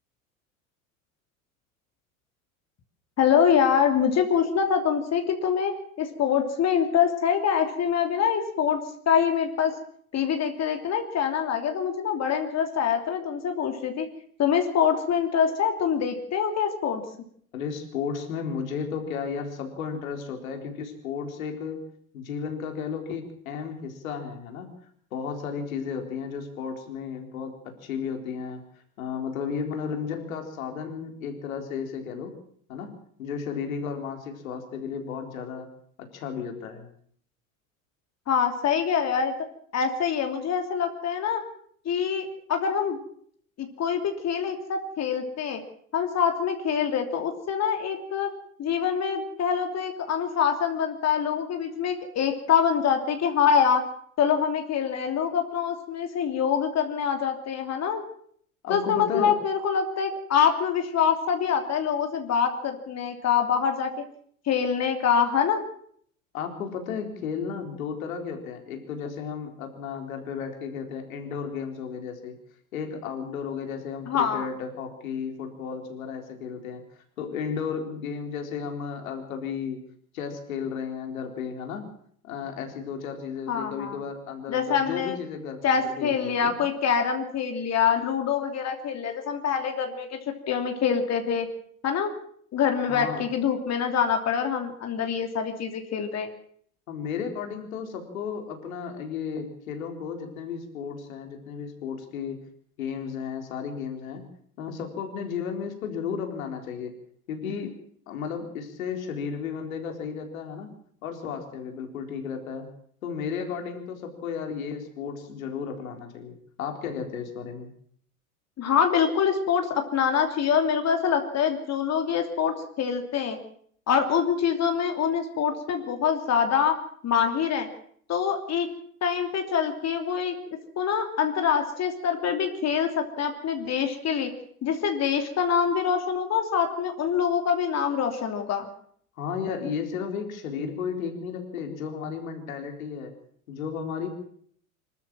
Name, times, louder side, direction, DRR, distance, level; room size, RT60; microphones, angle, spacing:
voice 1, 3.2-8.8 9.1-9.7 10.1-14.0 14.4-17.0 38.3-39.3 39.7-41.4 41.8-43.0 43.6-45.6 45.9-48.3 48.6-53.8 54.2-58.0 58.7-63.9 64.5-65.6 74.1-74.5 83.5-84.0 84.5-85.2 85.6-91.5 91.8-92.1 92.5-96.3 118.6-123.4 123.9-126.8 127.0-127.7 128.1-128.7 129.0-130.4 130.8-134.3 134.6-138.7, left 7 dB, 35° left, 5 dB, 3.0 m, -25 dB
voice 2, 17.5-21.8 22.1-24.7 25.1-27.5 27.8-28.6 29.0-32.3 32.7-32.9 33.2-35.7 36.0-36.9 58.6-59.3 66.3-72.4 72.7-76.8 77.2-79.8 80.1-81.9 82.2-86.5 92.9-93.2 96.9-102.4 102.8-104.3 104.6-106.9 107.3-107.7 108.1-110.7 111.0-112.7 113.0-117.7 139.2-143.1 143.5-144.1, left 6 dB, 70° left, 4 dB, 4.3 m, -33 dB
26.0 x 13.0 x 7.6 m, 0.62 s
figure-of-eight pair, 75°, 42 cm